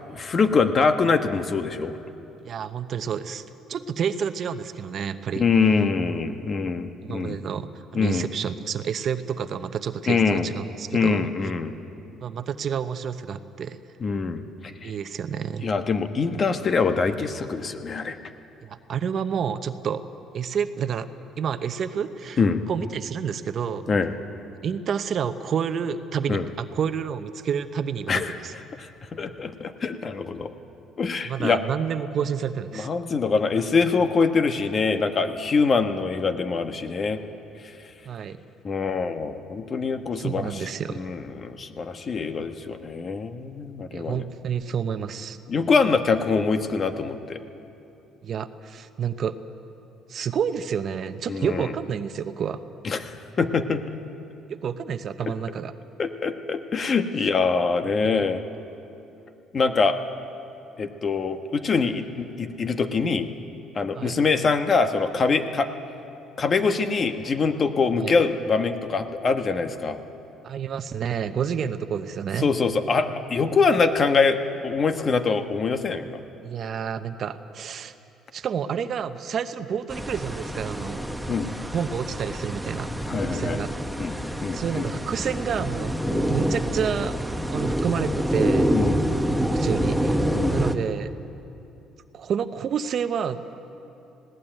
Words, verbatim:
古くはダークナイトでもそうでしょ。いやー、本当にそうです。ちょっとテイストが違うんですけどね、やっぱり。うーん、うん、今までのあのインセプションとか、その エスエフ とかとはまたちょっとテイストが違うんですけど、うん、うん、まあ、また違う面白さがあって、うん。いいですよね。いや、でも、インターステラーは大傑作ですよね、あれ。いやあれはもうちょっと エスエフ、だから今 エスエフ うん。こう見たりするんですけど、はい。インターステラーを超えるたびに、うん。あ、超えるのを見つけるたびに今出てるんですよ。なるほど。まいだや、何年も更新されてるんです。なんつうのかな、エスエフ を超えてるしね、なんかヒューマンの映画でもあるしね。はい。うん、本当にこう素そう晴らなんでしい、すよ。うん、素晴らしい映画ですよね。あいや、れはね。本当にそう思います。よくあんな脚本思いつくなと思って。いや、なんか、すごいですよね。ちょうっとよくわかんん。ないんですよ、僕は。よくわかんないですよ、頭の中が。いやーねなんか、えっと、宇宙にい、い、いるときに、あの、はい。娘さんが、その壁、か、壁越しに自分とこう向き合はい。う場面とかああるじゃないですか。ありますね。ご次元のところですよね。そうそうそう。あ、よくあんな考え思いつくなと思いませんか？いやー、なんか、しかもあれが最初の冒頭に来るじゃないですか。あの、うん。本が落ちたりするみたいなはいはいはい。伏線が。うん。そういうなんか伏線がもうめちゃくちゃあの含まれてて、うん。宇宙に。なので、この構成は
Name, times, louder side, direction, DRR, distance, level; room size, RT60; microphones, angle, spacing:
voice 1, 0.1-1.9 5.3-7.4 7.9-8.3 10.1-10.5 10.9-11.7 14.0-14.9 15.6-18.2 22.4-22.6 23.9-24.1 26.3-26.5 28.1-28.3 28.8-30.5 31.0-31.6 32.7-37.2 38.6-40.6 40.9-44.2 45.5-47.4 51.3-51.6 52.8-53.8 56.0-58.4 59.5-60.0 60.8-63.3 63.7-65.7 66.4-70.0 72.4-76.2 81.3-81.5 83.1-83.6 84.0-84.1 84.4-84.9 86.0-86.3 88.7-89.0 90.3-90.6, left 4 dB, 40° left, 8 dB, 1.3 m, -24 dB
voice 2, 2.4-3.4 3.7-5.4 7.0-7.7 7.9-11.3 12.2-13.8 14.8-15.7 18.6-20.0 20.3-21.1 21.4-22.4 22.7-24.0 24.6-28.5 31.2-32.9 38.0-38.4 40.2-41.0 43.9-45.4 48.2-49.4 50.1-52.6 54.5-55.7 57.2-57.3 58.0-58.3 63.9-64.2 68.0-68.1 70.4-72.5 76.4-77.9 78.3-81.0 81.7-82.9 83.3-83.7 84.5-86.0 86.2-87.2 87.5-88.8 89.5-90.2 90.5-91.1 92.1-93.4, right 7 dB, 50° right, 10 dB, 0.9 m, -29 dB
sound 1, 79.9-90.8, equal, ahead, 1.2 m, -27 dB
19.5 x 17.5 x 9.1 m, 2.8 s
cardioid pair, 100°, 0 cm